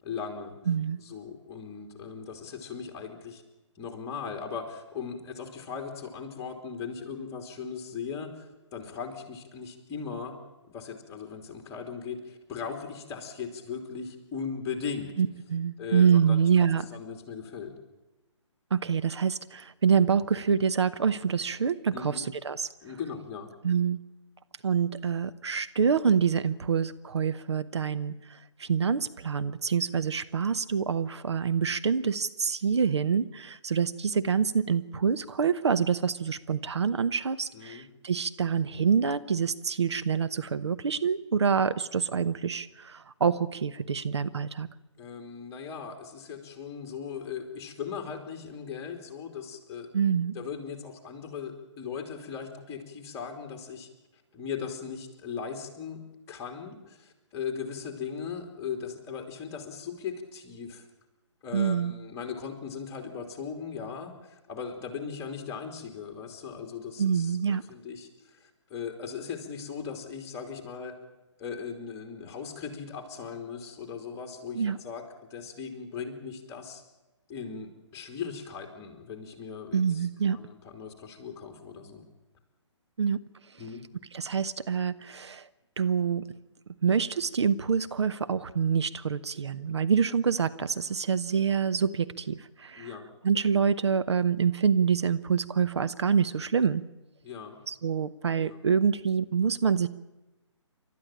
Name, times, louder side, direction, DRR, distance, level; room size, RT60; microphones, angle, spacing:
voice 1, 0.0-0.5 1.0-3.4 3.7-10.3 10.7-15.1 15.8-17.7 21.9-22.3 22.8-23.5 37.5-37.9 45.0-49.9 50.3-53.9 54.3-56.0 56.3-60.8 61.4-71.0 71.4-75.0 75.3-76.8 77.3-82.0 83.6-83.8 92.8-93.1 97.2-97.6 98.4-98.6, left 6 dB, 15° left, 4 dB, 3.1 m, -38 dB
voice 2, 0.7-1.0 15.2-16.8 18.7-22.7 23.6-24.0 24.6-44.7 49.9-50.3 61.5-61.9 67.0-67.6 74.5-74.8 79.7-80.4 83.0-83.2 84.1-85.5 85.8-86.2 86.8-92.9 93.2-96.8 97.7-99.9, right 6 dB, 60° right, 13 dB, 1.0 m, -26 dB
29.0 x 13.0 x 8.8 m, 1.0 s
figure-of-eight pair, 140°, 16 cm